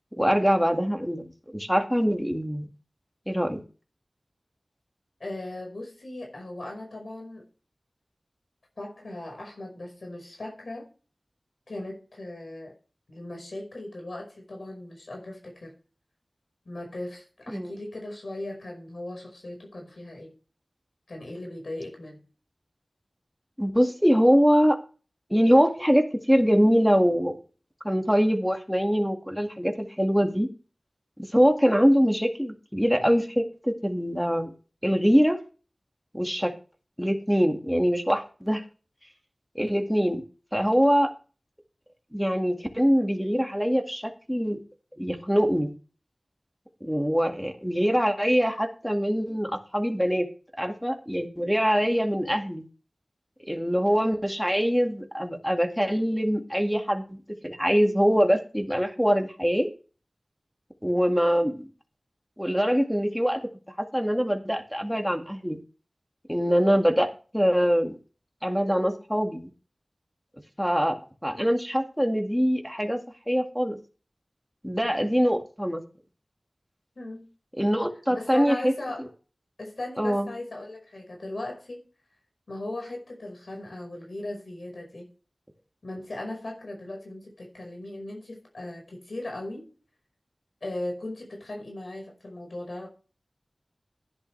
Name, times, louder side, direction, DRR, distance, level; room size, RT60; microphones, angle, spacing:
voice 1, 0.2-2.7 3.3-3.6 17.5-17.7 23.6-24.8 25.3-27.3 27.8-30.5 31.3-34.5 34.8-35.4 36.1-36.5 37.0-38.6 39.6-40.2 40.5-41.1 42.1-44.6 45.0-45.7 46.8-50.3 50.6-52.7 53.5-57.2 57.4-59.7 60.8-61.7 62.4-63.4 63.8-65.6 66.3-67.1 67.3-68.0 68.4-69.5 70.6-71.0 71.2-73.0 73.3-73.8 74.6-75.8 77.6-78.7 79.0-79.1 80.0-80.3, equal, ahead, 4 dB, 2.1 m, -23 dB
voice 2, 5.2-7.4 8.8-10.9 11.7-12.7 13.1-15.7 16.7-20.3 21.1-22.2 77.0-77.2 78.1-79.0 79.6-81.9 82.5-85.1 85.8-89.7 90.6-92.9, left 1 dB, 85° left, 1 dB, 5.2 m, -38 dB
11.5 x 10.5 x 3.4 m, 0.36 s
wide cardioid pair, 55°, 0 cm